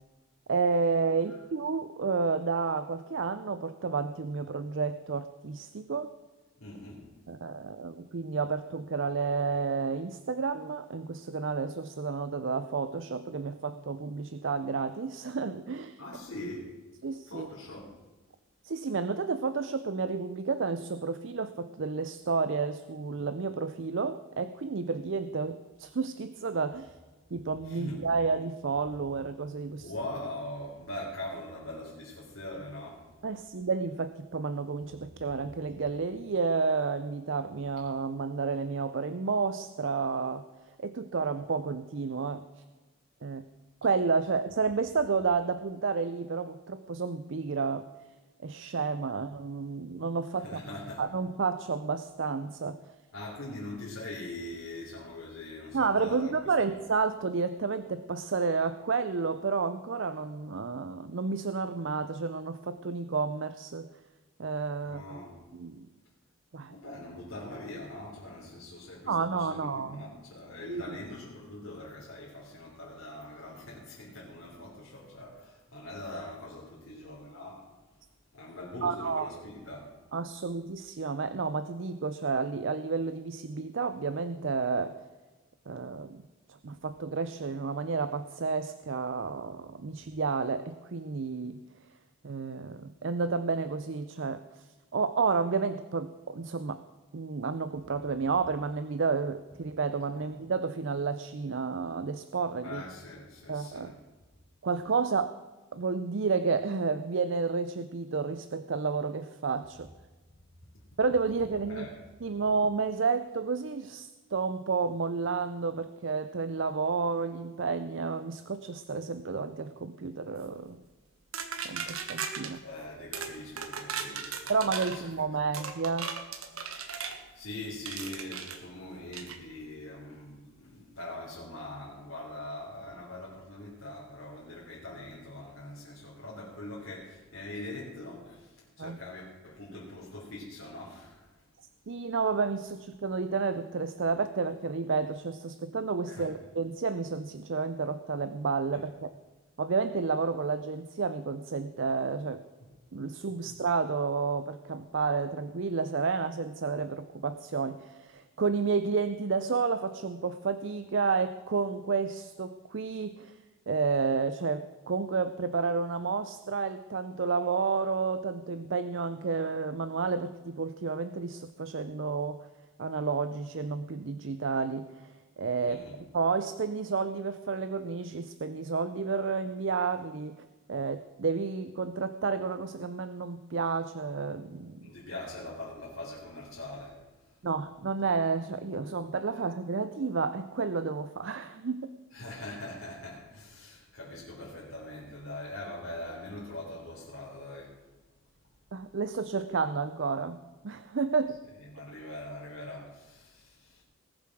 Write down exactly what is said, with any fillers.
E in più, eh, da qualche anno porto avanti un mio progetto artistico, eh, quindi ho aperto un canale Instagram. In questo canale sono stata notata da Photoshop che mi ha fatto pubblicità gratis. Ah sì, Sì, sì. Photoshop. Sì, sì, mi ha notato Photoshop, mi ha ripubblicata nel suo profilo, ho fatto delle storie sul mio profilo e quindi praticamente sono schizzata tipo a migliaia di follower, cose di questo tipo. Wow, beh, cavolo, una bella soddisfazione, no? Eh sì, da lì infatti poi mi hanno cominciato a chiamare anche le gallerie, a invitarmi a mandare le mie opere in mostra e tuttora un po' continuo. Eh. Eh, quella, cioè, sarebbe stato da, da puntare lì, però purtroppo sono pigra e scema, non, non ho fatto, abbast- non faccio abbastanza. Ah, quindi non ti sei, diciamo così, non No, avrei saltata in potuto fare questo. il salto direttamente e passare a quello, però ancora non, eh, non mi sono armata, cioè non ho fatto un e-commerce. Eh, Ah, beh, vabbè, non buttarla via, no? Cioè, nel senso, se hai questa no, no, passione qua, no. cioè, e il talento soprattutto perché sai farsi notare da una grande azienda come Photoshop, cioè, non è una cosa tutti i giorni, no? È un bel No, boost, una bella no, spinta. assolutissima. ma- No, ma ti dico, cioè, a, li- a livello di visibilità, ovviamente, eh, cioè, mi ha fatto crescere in una maniera pazzesca, micidiale, e quindi eh, è andata bene così. Cioè, o- ora, ovviamente, poi, insomma, mh, hanno comprato le mie opere, mi hanno invitato, ti ripeto, mi hanno invitato fino alla Cina ad esporre, Eh, quindi sì, sì, sì. eh, qualcosa vuol dire che eh, viene recepito rispetto al lavoro che faccio. Però devo dire che Eh, nell'ultimo mesetto così sto un po' mollando perché tra il lavoro, gli impegni, eh, mi scoccia stare sempre davanti al computer, eh, sono un po' stanchina. eh, ti capisco, ti Però capisco. magari sono momenti, eh. Sì, sì, sono momenti, ehm, però insomma, guarda, è una bella opportunità, però vuol dire che hai talento, anche nel senso, però da quello che mi avevi detto, Eh. cercavi appunto il posto fisso, no? Sì, no, vabbè, mi sto cercando di tenere tutte le strade aperte perché, ripeto, cioè, sto aspettando queste agenzie e mi sono sinceramente rotta le balle perché ovviamente il lavoro con l'agenzia mi consente, cioè, il substrato per campare tranquilla, serena, senza avere preoccupazioni. Con i miei clienti da sola faccio un po' fatica e con questo qui, eh, cioè, comunque preparare una mostra è tanto lavoro, tanto impegno anche manuale, perché tipo ultimamente li sto facendo analogici e non più digitali. Eh, Mm. poi spendi soldi per fare le cornici, spendi soldi per inviarli, eh, devi contrattare con una cosa che a me non piace. Non ti piace la, fa- la fase commerciale? No, non è, cioè, io sono per la fase creativa e quello devo fare. Capisco perfettamente, dai. Eh vabbè, dai, almeno hai trovato la tua strada, dai. Le sto cercando ancora. Sì, ma arriverà, arriverà.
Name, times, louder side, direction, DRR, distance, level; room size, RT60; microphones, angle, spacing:
voice 1, 0.5-6.1 7.3-16.0 17.0-17.5 18.6-26.9 27.3-29.9 33.2-40.4 40.8-42.4 43.2-43.4 43.8-47.9 48.4-50.6 51.0-52.8 55.7-63.9 64.4-65.2 65.5-65.9 66.5-66.8 69.1-70.0 70.6-71.0 78.8-79.3 80.1-85.0 85.7-86.2 86.6-91.6 92.2-94.4 94.9-96.8 97.1-102.8 103.5-103.9 104.6-105.4 105.7-109.9 111.0-111.9 112.2-120.8 121.6-122.6 124.5-126.1 138.8-139.0 141.9-149.1 149.6-152.4 152.9-163.4 163.7-172.4 172.8-175.9 176.1-180.4 180.7-184.9 187.4-191.9 198.7-201.4, right 5 dB, 60° right, 12 dB, 0.5 m, -31 dB
voice 2, 6.6-7.1 16.0-16.7 17.3-17.9 27.7-28.0 29.8-33.0 50.4-51.0 53.1-56.7 64.8-65.4 66.7-77.7 78.3-79.9 100.1-100.3 102.6-104.0 111.4-111.9 121.7-122.3 122.6-124.5 124.8-125.3 126.7-141.3 146.1-146.3 175.6-175.9 184.8-187.0 192.1-197.7 201.7-203.8, left 1 dB, 75° left, -7 dB, 3.5 m, -42 dB
sound 1, 121.3-122.5 123.1-123.3 123.6-125.0 125.5-127.2 127.9-128.6 129.1-129.4, right 6 dB, 90° right, 1.4 m, -36 dB
19.0 x 7.1 x 6.0 m, 1.2 s
head